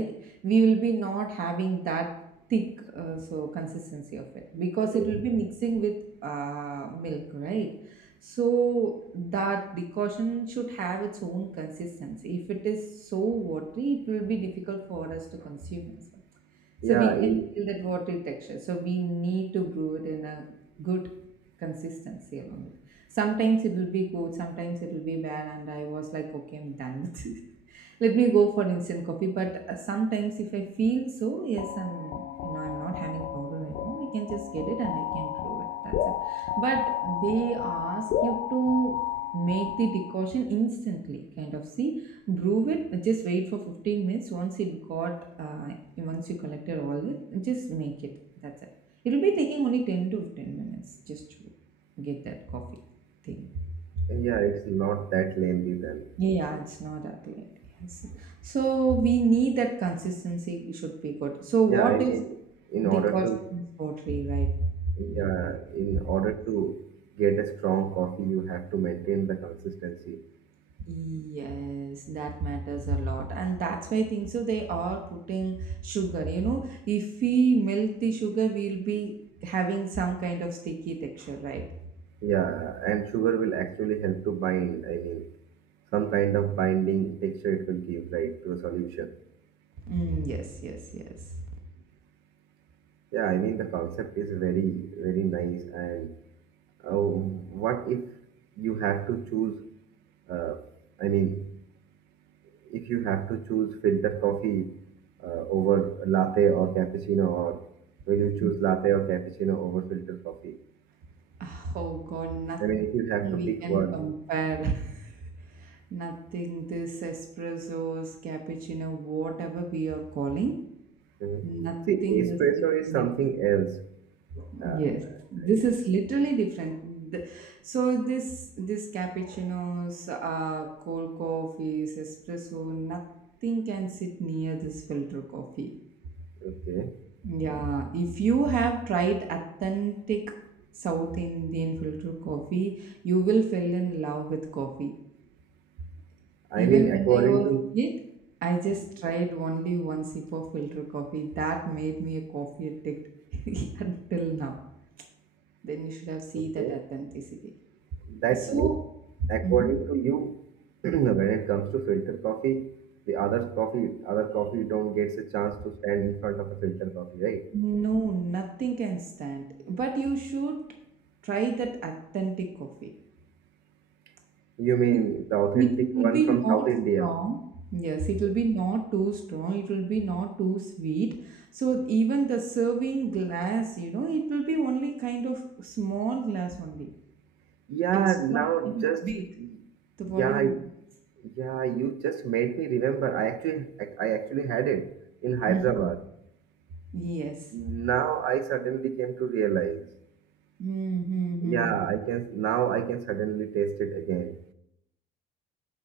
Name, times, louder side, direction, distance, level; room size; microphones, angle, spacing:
voice 1, 0.0-2.1 2.5-2.6 2.9-15.9 16.9-20.4 20.8-21.1 21.6-27.3 27.7-35.9 36.2-38.9 39.3-47.9 48.4-48.5 49.0-50.8 51.1-51.2 52.0-52.6 53.2-53.5 54.0-54.1 56.2-57.4 57.8-62.1 62.8-63.2 63.5-64.5 65.1-65.5 70.9-79.1 79.4-81.6 89.9-91.0 108.4-108.5 111.4-112.6 113.2-115.1 115.5-120.6 121.4-122.4 122.9-123.1 124.4-125.0 125.3-133.0 133.4-135.7 137.2-140.3 140.8-144.9 146.6-147.5 147.7-147.9 148.4-153.0 153.3-154.5 155.6-157.1 158.3-158.8 159.2-159.8 167.5-170.6 171.2-172.9 174.9-175.0 175.5-176.6 177.0-177.4 177.7-186.9 188.3-189.2 190.0-190.6 195.5-195.9 196.9-197.4 200.6-201.8, right 5 dB, 60° right, 0.8 m, -29 dB
voice 2, 4.9-5.2 16.8-17.5 54.1-56.1 61.7-62.2 62.7-63.4 65.0-66.8 67.2-70.2 82.2-85.3 85.9-89.1 93.1-96.2 96.8-98.1 98.6-99.6 100.3-100.6 101.0-101.5 102.7-104.7 105.2-107.7 108.1-110.6 112.6-114.0 121.2-121.5 121.9-123.9 124.6-124.8 125.4-125.6 136.4-137.0 146.5-147.6 156.3-156.8 158.1-158.7 159.3-160.4 160.8-162.8 163.1-167.5 174.6-177.1 178.2-178.3 187.7-189.6 190.1-190.6 191.2-194.9 195.2-196.0 197.5-199.9 201.4-204.4, right 9 dB, 85° right, 0.5 m, -27 dB
sound 1, 31.6-40.3, left 11 dB, 70° left, 0.5 m, -32 dB
8.4 x 4.0 x 5.3 m
cardioid pair, 110°, 17 cm